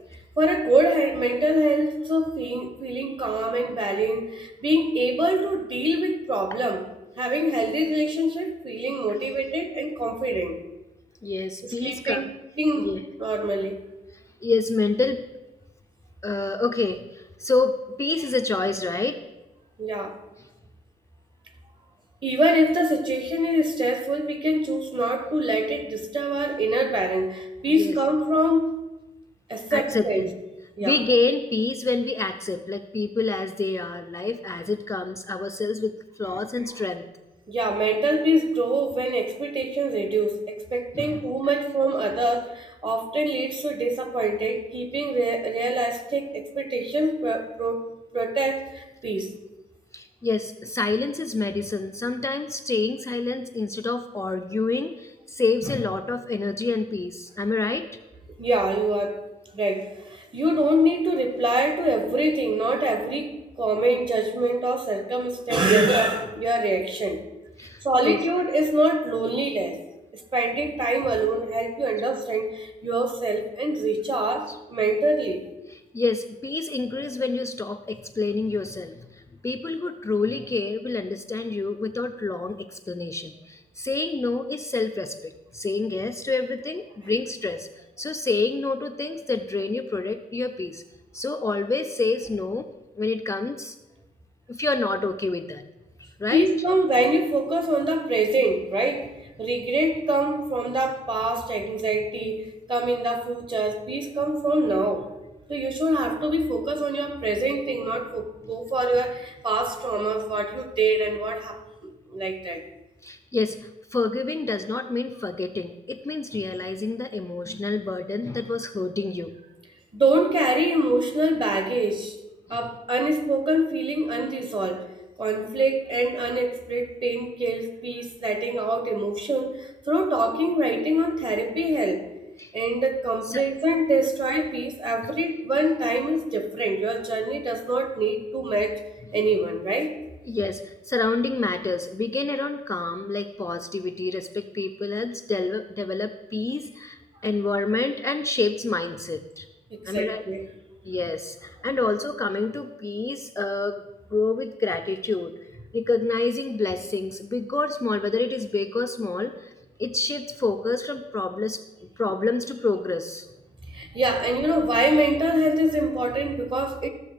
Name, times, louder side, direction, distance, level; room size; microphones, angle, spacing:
voice 1, 0.4-6.8 7.2-10.6 11.6-12.2 12.6-12.9 13.2-13.8 19.8-20.2 22.2-28.8 29.5-30.3 30.8-31.0 37.5-47.9 48.1-49.3 58.4-59.2 59.5-67.3 67.6-69.8 70.1-75.4 96.3-105.1 105.5-112.6 119.9-122.2 122.5-124.9 125.2-132.1 132.5-138.8 139.1-139.9 149.7-150.5 163.7-166.9, right 1 dB, 35° right, 1.3 m, -24 dB
voice 2, 11.2-12.3 12.8-13.0 14.4-15.3 16.2-19.2 27.8-28.0 29.7-30.3 30.8-37.1 40.9-41.2 49.9-57.9 67.6-68.2 74.5-74.6 75.9-90.8 91.1-92.7 93.0-93.8 94.5-95.6 96.0-96.5 113.0-119.3 122.5-122.6 132.4-132.5 133.3-133.4 140.3-149.4 149.8-150.2 150.8-153.8 154.1-155.3 155.7-159.5 159.8-161.6 162.0-163.3, left 3 dB, 20° left, 0.4 m, -27 dB
13.5 x 6.8 x 5.0 m
wide cardioid pair, 150°, 15 cm